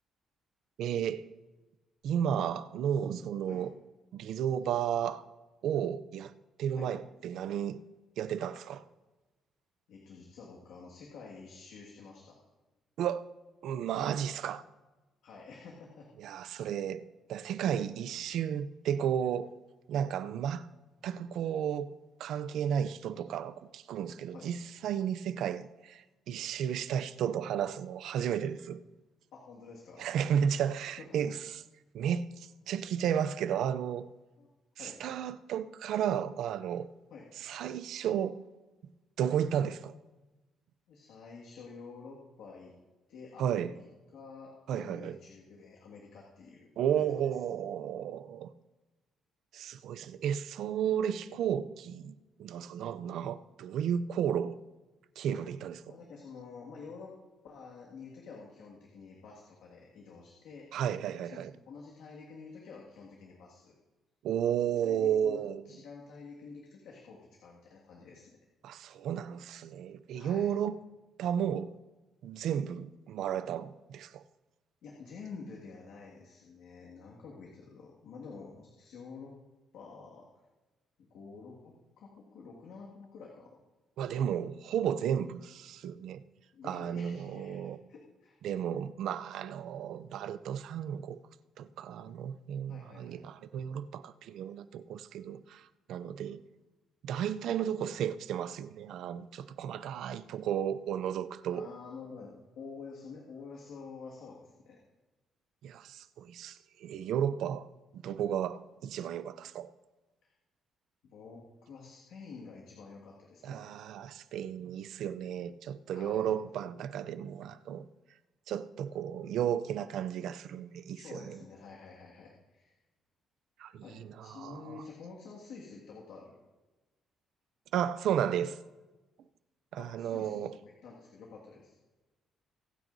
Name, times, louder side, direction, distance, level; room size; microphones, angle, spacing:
voice 1, 0.8-1.2 2.0-3.7 4.1-5.2 5.6-6.3 6.6-7.8 8.2-8.8 13.0-13.3 13.6-14.6 16.2-17.0 17.3-19.5 19.9-20.7 21.0-21.9 22.2-28.8 30.0-31.6 31.9-34.1 34.8-36.9 37.4-38.4 38.8-38.9 39.2-39.9 43.4-43.7 44.7-45.2 46.8-48.5 49.5-54.6 55.2-55.9 60.7-61.5 64.2-65.6 68.6-70.7 71.2-71.7 72.2-74.2 84.0-86.2 86.6-87.8 88.4-91.2 91.6-96.4 97.0-101.7 105.6-107.7 107.9-109.7 113.4-117.9 118.5-121.4 123.6-124.8 127.7-128.6 129.7-130.6, right 9 dB, 65° right, 0.5 m, -33 dB
voice 2, 9.9-12.4 15.2-16.1 24.3-24.5 29.3-30.3 31.0-31.1 34.4-34.5 34.8-35.0 37.1-37.3 40.9-42.7 43.1-43.8 44.1-47.0 55.3-55.4 55.9-57.1 57.4-60.7 61.2-63.7 64.8-68.2 70.1-70.5 74.8-79.3 79.7-80.3 81.0-83.6 86.5-87.6 87.9-88.4 92.7-93.2 101.5-104.8 110.2-110.3 111.1-113.7 115.9-116.3 120.9-122.8 123.8-126.4 129.8-131.8, left 4 dB, 75° left, 1.9 m, -49 dB
24.0 x 9.0 x 2.7 m
cardioid pair, 180°, 0 cm